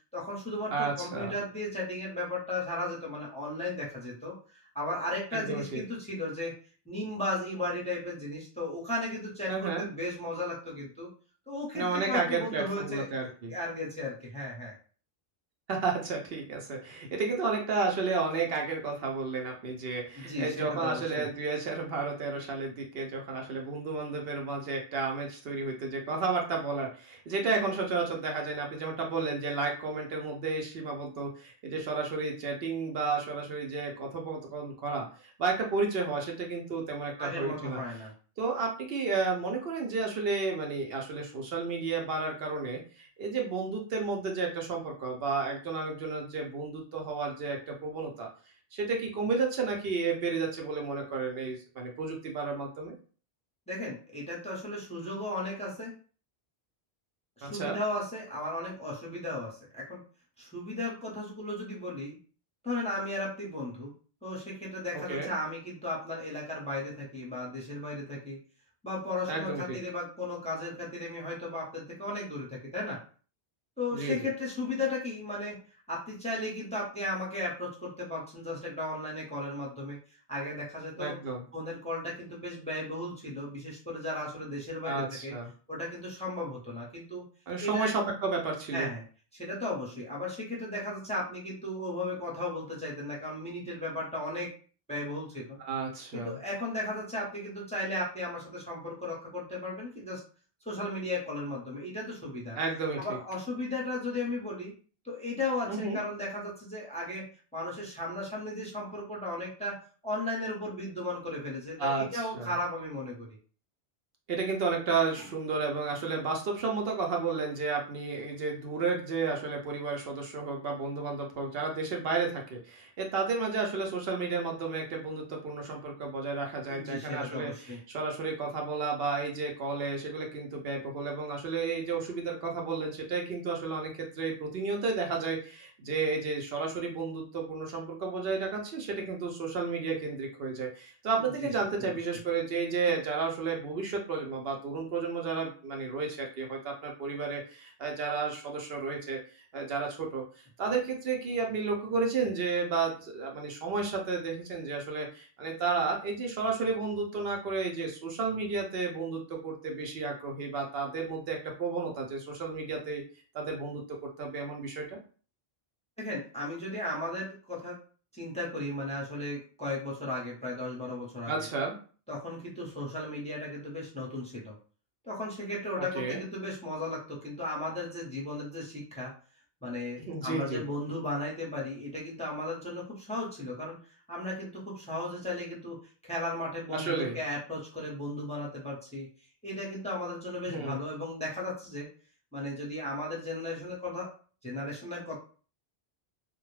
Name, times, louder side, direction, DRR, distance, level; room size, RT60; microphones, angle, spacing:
voice 1, 0.1-4.4 4.7-6.6 6.9-11.1 11.5-13.1 13.4-14.7 20.2-21.3 37.2-38.1 53.7-55.9 57.4-60.0 60.4-62.2 62.6-63.9 64.2-68.4 68.8-73.0 73.8-75.6 75.9-80.0 80.3-81.2 81.5-85.3 85.7-87.2 87.6-87.9 88.7-89.0 89.4-94.5 94.9-95.6 96.1-100.2 100.7-102.6 103.0-104.7 105.0-109.8 110.0-113.4 115.1-115.3 126.7-127.8 141.2-141.5 166.0-167.8 168.1-171.5 172.1-174.5 175.0-179.1 179.6-183.8 184.1-189.1 189.4-191.9 192.3-194.1 194.4-195.2, left 1 dB, 5° left, -4 dB, 0.7 m, -35 dB
voice 2, 0.7-1.3 5.3-5.8 9.5-9.9 11.7-13.5 15.7-35.1 35.4-37.8 38.4-48.3 48.7-53.0 57.4-57.8 65.1-65.3 69.3-69.8 73.9-74.3 81.0-81.4 84.8-85.5 87.5-88.9 95.6-96.4 102.5-103.2 105.7-106.0 111.8-112.5 114.3-149.2 149.5-150.2 150.6-163.0 163.3-165.0 171.3-171.7 175.8-176.2 180.1-180.6 186.7-187.2 190.5-190.8, right 4 dB, 70° right, 1 dB, 0.8 m, -32 dB
2.3 x 2.1 x 3.1 m, 0.40 s
omnidirectional pair, 1.0 m